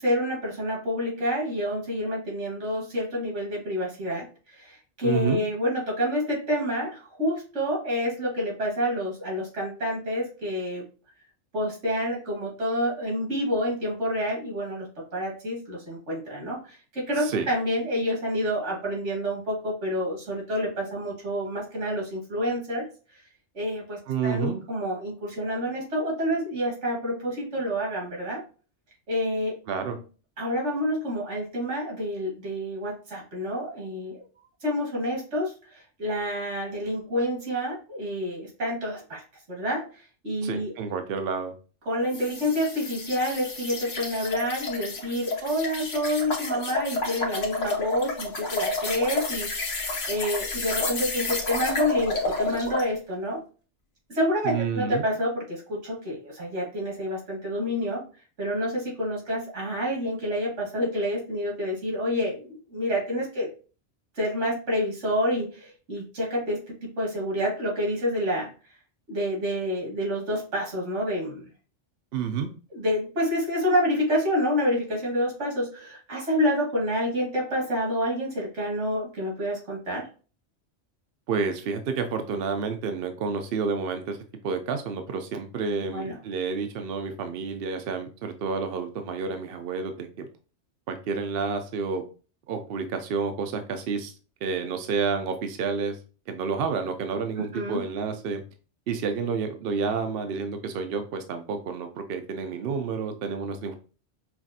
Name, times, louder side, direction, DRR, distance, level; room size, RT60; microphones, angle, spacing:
voice 1, 0.0-10.9 11.5-14.9 15.1-22.9 23.5-28.4 29.1-29.6 30.4-34.2 34.6-39.2 39.5-40.7 41.9-53.4 54.1-58.0 58.4-63.5 64.2-68.5 69.1-71.4 72.7-80.0 85.9-86.2 97.4-97.8, equal, 80° right, -3 dB, 2.0 m, -28 dB
voice 2, 5.0-5.4 17.2-17.5 24.1-24.6 29.7-30.0 40.4-41.5 54.4-55.1 72.1-72.5 81.3-84.2 84.4-90.3 90.9-92.0 92.5-94.1 94.4-96.0 96.3-98.4 98.9-103.8, right 5 dB, 65° right, 6 dB, 0.7 m, -29 dB
sound 1, 42.1-52.9, left 2 dB, 85° left, 1.3 m, -31 dB
5.7 x 2.4 x 2.6 m, 0.37 s
omnidirectional pair, 1.2 m